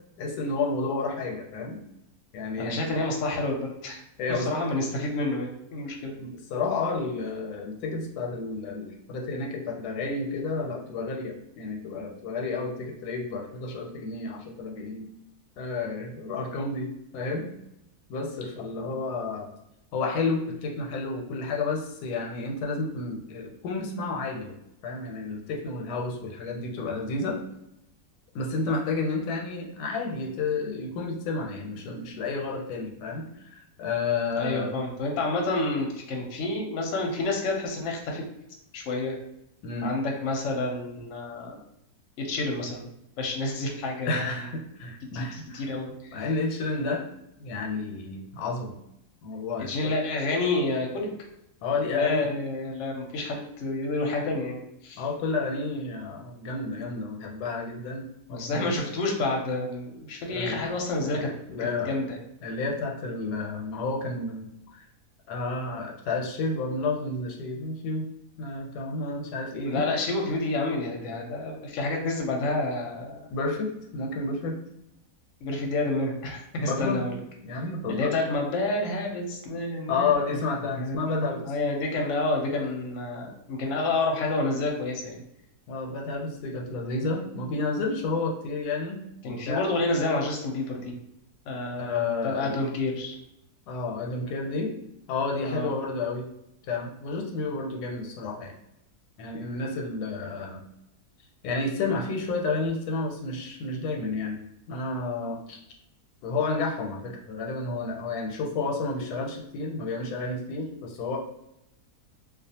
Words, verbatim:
تحس ان هو الموضوع وراه حاجه، فاهم انا يعني. شايف ان هي مصلحه حلوه للبلد. هي الصراحه بنستفيد منه يعني، إيه المشكله؟ الصراحه اه ال- التيكتس بتاعت ال- الحفلات هناك بتاعت الاغاني وكده، لا بتبقى غاليه يعني، بتبقى بتبقى غاليه قوي. التيكت تلاقيه ب حداشر الف جنيه، عشرة آلاف جنيه، آه الارقام دي، فاهم. بس فاللي هو هو حلو، التكنو حلو وكل حاجة، بس يعني انت لازم تكون بتسمعه عادي يعني، فاهم يعني. التكنو والهاوس والحاجات دي بتبقى لذيذة، بس انت محتاج ان انت يعني عادي ت- يكون بيتسمع يعني، مش مش لأي غرض تاني، فاهم. ايوه آه... فاهم. طب انت عامه كان في مثلا في ناس كده تحس انها اختفت شويه. مم. عندك مثلا يتشيرن مثلا، باش ننزل حاجه كتير كتير قوي. مع ان ed sheeran ده يعني عظمة والله يتشيرن كل. لا اغاني ايكونيك. اه ليه لا اغاني. لا مفيش حد يقدر يقول حاجه تانية يعني. اه كل اغانيه جامدة جامدة وبحبها جدا بس انا ما اصلا. شفتوش بعد، مش فاكر ايه اخر حاجه اصلا نزلها كانت كانت لا جامده يعني. اللي هي بتاعت ال... ما هو كان آه بتاع الشيب I'm loving the shape of you آه كمان مش عارف ايه لا دي. لا شيب اوف يو دي يا عم، ده, ده, ده في حاجات نزل بعدها. بيرفكت، ممكن بيرفكت بيرفكت دي اقدم منها. استنى برضه. اقول لك. يا عم ما اللي هي بتاعت تهزرش. ما باد هابتس. اه دي سمعتها، اسمها باد اه هابتس. يعني دي كان اه دي كان آه، يمكن اقرب حاجه ونزلها كويسه يعني. اه باد هابتس دي كانت لذيذة، ما بينزلش هو كتير يعني كان في وبتاع. برضه اغنيه نزلها مع جاستن بيبر دي، آه بتاعت اه I don't care. اه I don't care دي. اه دي حلوة اه برضه قوي بتاع. وجاستن بيبر برضه جامد الصراحة يعني، يعني من الناس يعني يتسمع فيه شوية أغاني يتسمع، بس مش مش دايما يعني. آه هو نجحهم على فكرة غالبا. هو هو يعني شوف، هو أصلا ما بيشتغلش كتير، ما بيعملش أغاني كتير، بس هو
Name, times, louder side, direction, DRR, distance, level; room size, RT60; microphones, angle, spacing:
voice 1, 0.2-1.8 2.3-2.9 4.2-4.6 6.2-15.1 15.6-17.5 18.1-19.5 19.9-24.5 24.8-27.4 28.3-33.3 33.5-34.7 39.6-39.9 44.1-45.7 46.1-47.0 47.4-48.8 49.2-49.9 51.6-52.3 55.0-58.7 60.3-60.6 61.0-61.9 62.4-64.5 65.3-68.1 68.4-69.9 73.3-74.6 76.6-77.0 77.4-78.2 79.9-81.5 85.7-89.7 91.8-92.6 93.7-94.7 95.1-96.3 96.7-98.5 99.2-100.6 101.4-104.4 104.7-105.8 106.2-111.2, left 3 dB, 90° left, 0 dB, 1.1 m, -31 dB
voice 2, 2.6-4.0 4.3-6.1 34.4-38.2 38.7-39.2 39.8-41.6 42.2-42.9 43.2-44.4 45.0-46.2 49.6-51.1 51.9-55.0 58.3-61.3 61.8-62.2 69.6-73.3 75.4-77.1 77.9-80.1 80.7-85.2 89.2-91.0 91.5-93.2 95.4-95.7, left 2 dB, 65° left, 1 dB, 0.8 m, -29 dB
2.3 x 2.3 x 2.7 m, 0.81 s
omnidirectional pair, 1.6 m